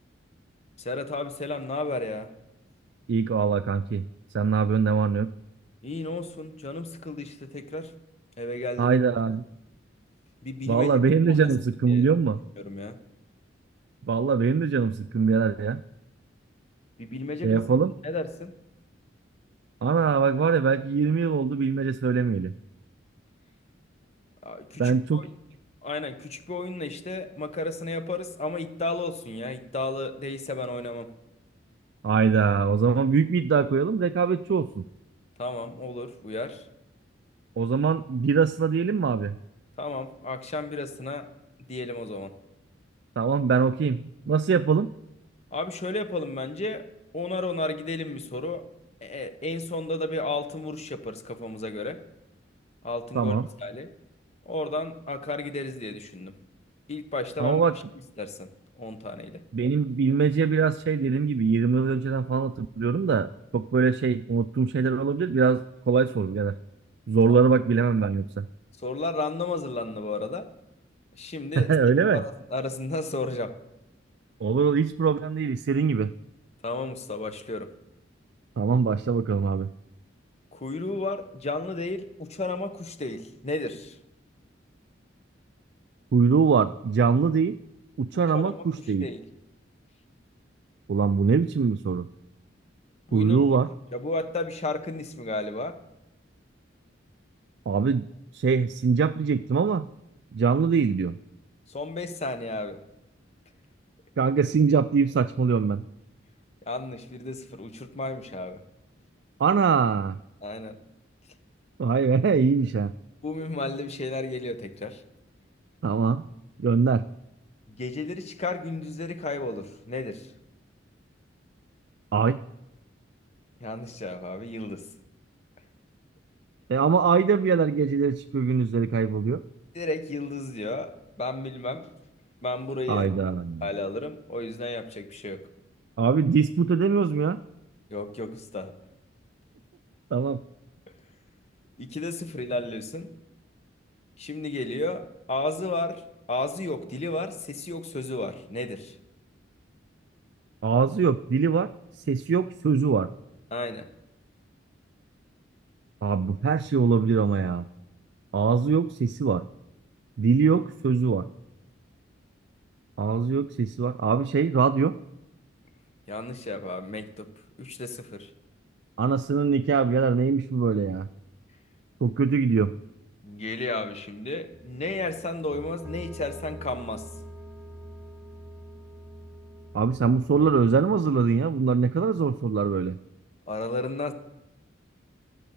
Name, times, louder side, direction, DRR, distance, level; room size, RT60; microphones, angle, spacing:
voice 1, 0.8-2.3 5.8-7.9 8.4-9.0 10.4-11.3 11.9-12.0 12.6-13.0 17.0-17.7 18.0-18.5 24.4-25.3 25.8-31.1 35.4-36.6 39.8-41.3 41.7-42.3 45.5-46.9 47.1-48.7 49.0-52.0 52.8-53.9 54.5-56.3 56.9-57.8 58.2-58.5 58.8-59.4 67.3-67.4 68.8-70.5 71.1-71.7 72.1-73.6 76.6-77.7 80.5-84.0 88.1-89.2 93.1-93.6 93.9-95.8 101.7-102.8 106.6-108.6 110.4-110.8 113.2-115.0 117.7-120.3 123.6-124.9 129.7-131.9 132.4-133.1 133.6-135.5 137.9-138.7 141.8-143.1 144.2-146.0 146.3-148.9 153.5-153.9 166.1-167.3 167.6-168.3 173.2-177.1 183.5-184.1, left 2 dB, 35° left, 10 dB, 0.9 m, -33 dB
voice 2, 3.1-4.0 4.3-5.3 8.8-9.4 10.7-12.4 14.1-15.8 17.4-17.9 19.8-22.5 24.8-25.3 32.0-34.8 37.6-39.4 43.2-44.9 53.1-53.5 57.4-57.8 59.5-66.6 67.1-68.5 71.6-72.2 74.4-76.1 78.6-79.7 86.1-87.6 88.0-89.1 90.9-92.1 93.1-93.7 97.7-98.1 98.3-99.9 100.3-101.2 104.2-105.8 109.4-110.2 111.8-112.9 115.8-116.2 116.6-117.0 122.1-122.4 126.7-129.4 132.9-133.7 136.0-137.4 140.1-140.4 150.6-151.7 152.1-153.1 156.0-157.7 158.3-159.4 160.2-161.3 163.0-165.0 169.0-171.1 172.0-172.7 179.7-183.0, right 5 dB, 60° right, 11 dB, 0.3 m, -23 dB
sound 1, 174.5-180.8, right 1 dB, 15° right, 1.4 m, -44 dB
13.0 x 8.0 x 7.0 m, 0.89 s
head